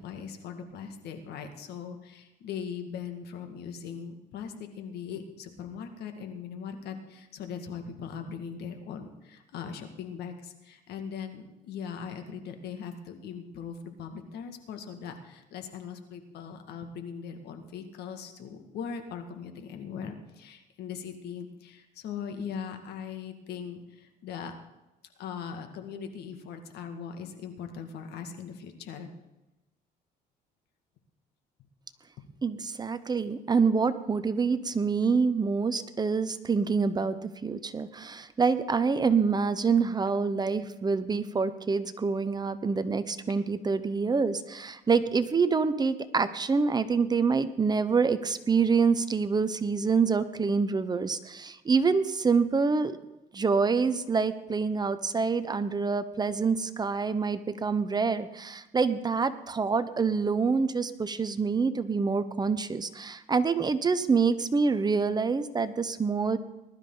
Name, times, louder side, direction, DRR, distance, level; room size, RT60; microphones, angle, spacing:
voice 1, 0.0-24.5 25.2-29.1, left 7 dB, 75° left, 6 dB, 2.0 m, -40 dB
voice 2, 32.4-52.9 53.3-66.4, right 5 dB, 25° right, 12 dB, 0.9 m, -26 dB
20.5 x 12.5 x 3.9 m, 1.0 s
cardioid pair, 110°, 17 cm